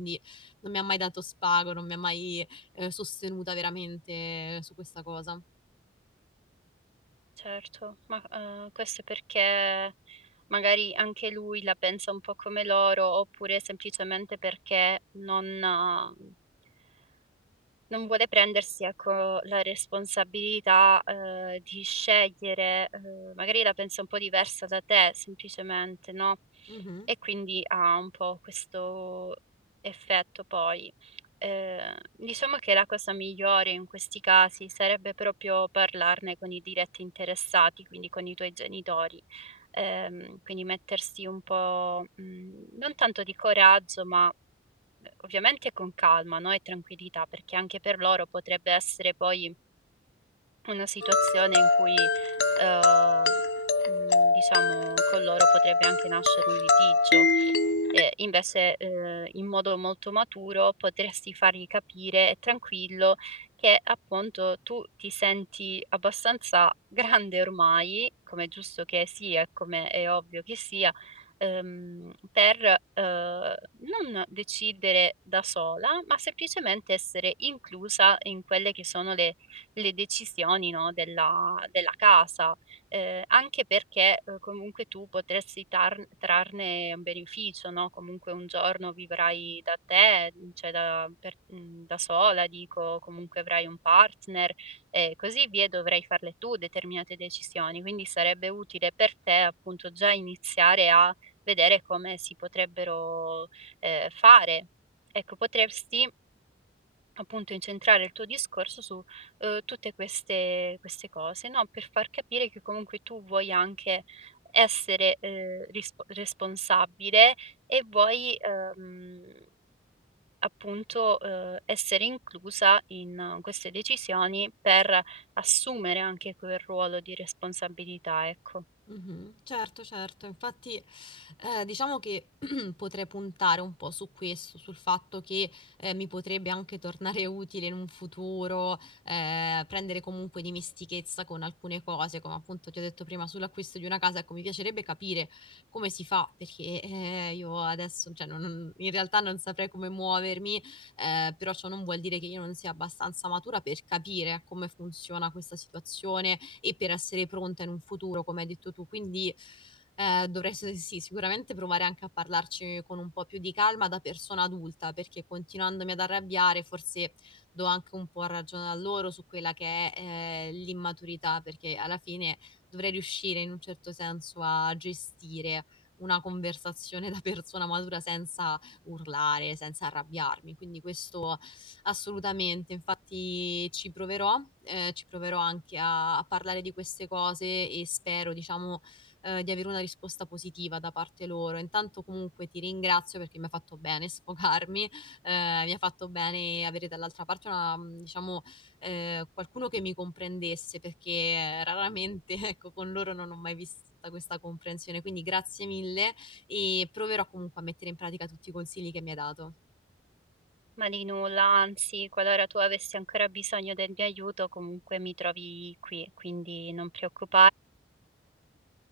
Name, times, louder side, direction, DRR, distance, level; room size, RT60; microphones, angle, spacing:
voice 1, 0.0-5.4 26.7-27.1 128.9-175.6 176.0-203.7 204.0-209.5, left 3 dB, 30° left, 3.7 m, -33 dB
voice 2, 7.4-10.2 10.5-16.3 17.9-26.4 26.6-26.8 27.2-29.3 29.8-30.2 30.5-30.9 31.4-44.3 45.2-49.5 50.6-53.3 53.9-57.5 57.9-82.5 82.9-101.1 101.5-104.7 105.1-106.1 107.2-119.4 120.6-128.6 210.8-217.5, right 4 dB, 35° right, 4.8 m, -27 dB
sound 1, 51.0-58.0, left 3 dB, 75° left, 3.8 m, -23 dB
open air
head